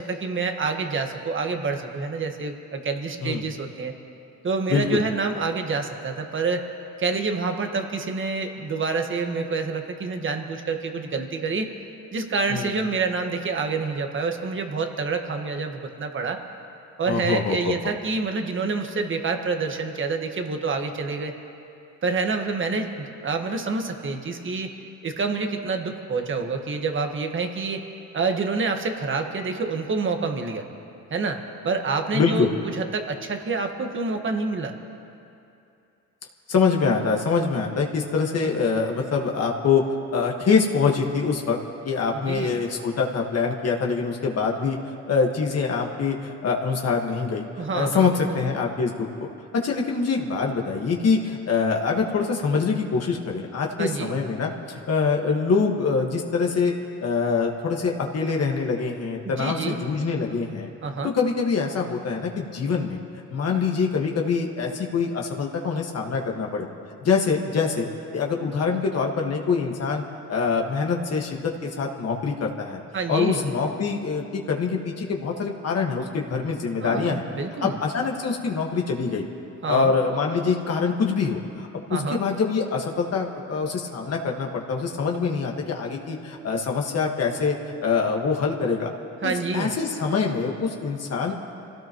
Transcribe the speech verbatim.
ताकि मैं आगे जा सकूँ, आगे बढ़ सकूँ, है ना? जैसे अ, कह लीजिए हुँ, स्टेजेस होते हैं, तो मेरा जो बिल्कुल। है नाम आगे जा सकता था। पर कह लीजिए वहाँ पर तब किसी ने दोबारा से मेरे को ऐसा लगता है किसी ने जानबूझ कर के कुछ गलती करी, जिस कारण से जो हुँ। मेरा नाम देखिए आगे नहीं जा पाया। उसका मुझे बहुत तगड़ा खामियाज़ा भुगतना पड़ा। और ओह है हो, हो, हो, ये था हो! कि मतलब जिन्होंने मुझसे बेकार प्रदर्शन किया था देखिए वो तो आगे चले गए। पर है ना मतलब मैंने आप मतलब समझ सकते हैं ये चीज़ कि इसका मुझे कितना दुःख पहुँचा होगा कि जब आप ये कहें कि अ, जिन्होंने आपसे खराब किया देखिए उनको मौका मिल गया, है ना? पर आपने जो बिल्कुल। कुछ हद तक अच्छा किया आपको क्यों मौका नहीं मिला? समझ में आता है, समझ में आता है किस तरह से अ, मतलब आपको अ, ठेस पहुँची थी उस वक़्त कि आपने जी, ये सोचा था, प्लान किया था लेकिन उसके बाद भी अ, चीज़ें आपके अ, अनुसार नहीं गई। अ, हाँ, समझ हाँ। सकते हैं आपके इस दुःख को। अच्छा लेकिन मुझे एक बात बताइए कि अ, अगर थोड़ा-सा समझने की कोशिश करें, आज के हाँ जी। समय में ना अ, लोग अ, जिस तरह से अ, थोड़े-से अकेले रहने लगे हैं, जी, तनाव जी। से जूझने लगे हैं, हाँ, तो हाँ। कभी-कभी ऐसा होता है ना कि जीवन में मान लीजिए कभी-कभी ऐसी कोई असफलता का उन्हें सामना करना पड़े। जैसे जैसे अगर उदाहरण के तौर पर लें कोई इंसान अ, मेहनत से शिद्दत के साथ नौकरी करता है हाँ और उस जी। नौकरी अ, के करने के पीछे के बहुत सारे कारण हैं, उसके घर में ज़िम्मेदारियाँ हाँ, हैं। अब बिल्कुल। अचानक से उसकी नौकरी चली गई हाँ। और मान लीजिए कारण कुछ भी हो। अब हाँ, उसके हाँ। बाद जब ये असफलता का उसे सामना करना पड़ता है, उसे समझ में नहीं आता कि आगे की अ, समस्या कैसे अ, वो हल करेगा। हाँ इस जी। ऐसे समय में उस इंसान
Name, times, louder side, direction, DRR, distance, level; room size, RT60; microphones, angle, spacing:
voice 1, 0.0-3.9 4.4-6.7 7.0-11.7 12.1-16.4 17.0-21.3 22.0-24.7 25.0-27.8 28.1-30.7 31.1-31.4 31.6-32.5 32.8-34.7 42.3-42.5 47.6-48.4 53.8-54.1 59.2-59.8 60.8-61.1 72.9-73.4 76.8-77.8 79.6-79.9 81.9-82.2 89.2-89.7, right 4 dB, 40° right, 5 dB, 1.5 m, -27 dB
voice 2, 4.7-5.0 12.5-12.7 17.1-17.9 32.1-32.5 36.5-39.8 40.1-41.6 41.8-44.8 45.1-47.5 47.7-49.1 49.5-56.7 57.0-60.7 61.0-63.0 63.3-66.7 67.0-70.0 70.3-72.8 73.1-77.2 77.6-79.2 79.7-87.5 87.8-88.9 89.2-91.3, left 5 dB, 55° left, 0 dB, 1.7 m, -24 dB
25.5 x 17.0 x 3.1 m, 2.6 s
cardioid pair, 90°, 30 cm